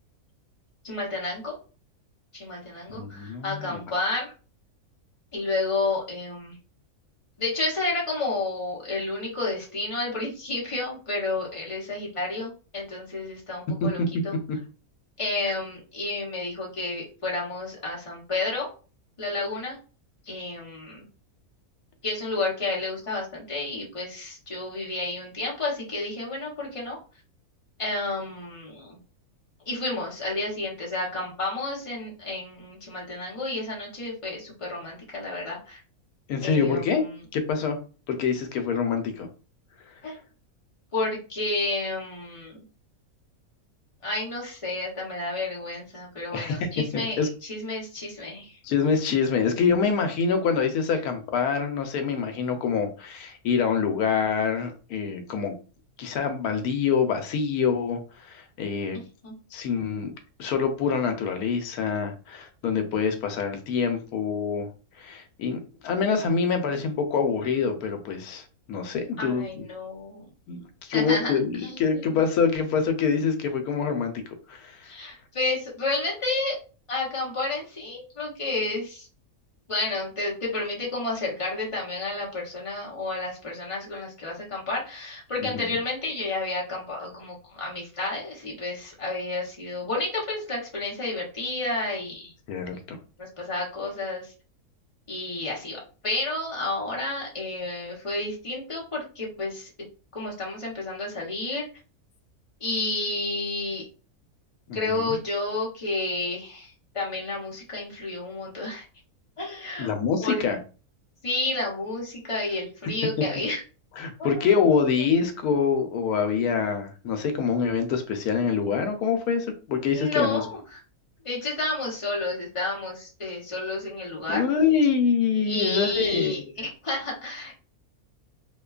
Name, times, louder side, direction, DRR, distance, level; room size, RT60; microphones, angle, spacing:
voice 1, 0.8-1.5 2.3-4.3 5.3-6.6 7.4-14.4 15.2-18.7 19.2-19.8 20.3-21.0 22.0-27.0 27.8-29.0 29.7-35.8 36.4-37.2 40.0-40.2 40.9-42.6 44.0-48.6 59.2-59.4 69.2-70.3 70.9-72.1 74.8-76.5 76.9-79.1 79.7-92.3 93.2-94.3 95.1-99.7 100.1-101.7 102.6-103.9 104.7-108.8 109.4-109.9 110.2-110.4 111.2-113.6 114.2-114.5 119.9-120.8 121.2-124.4 125.4-127.6, left 2 dB, 30° left, -4 dB, 0.6 m, -31 dB
voice 2, 2.9-3.8 13.8-13.9 14.5-14.6 36.3-37.0 37.3-37.8 38.1-39.3 46.3-46.6 46.9-47.3 48.6-55.5 56.0-59.0 59.5-60.1 60.4-64.7 65.0-69.6 70.5-74.9 85.4-85.7 92.5-93.0 104.7-105.2 109.8-110.6 114.0-120.4 124.3-126.4, left 6 dB, 80° left, 6 dB, 1.0 m, -25 dB
2.7 x 2.2 x 2.3 m, 0.36 s
omnidirectional pair, 1.6 m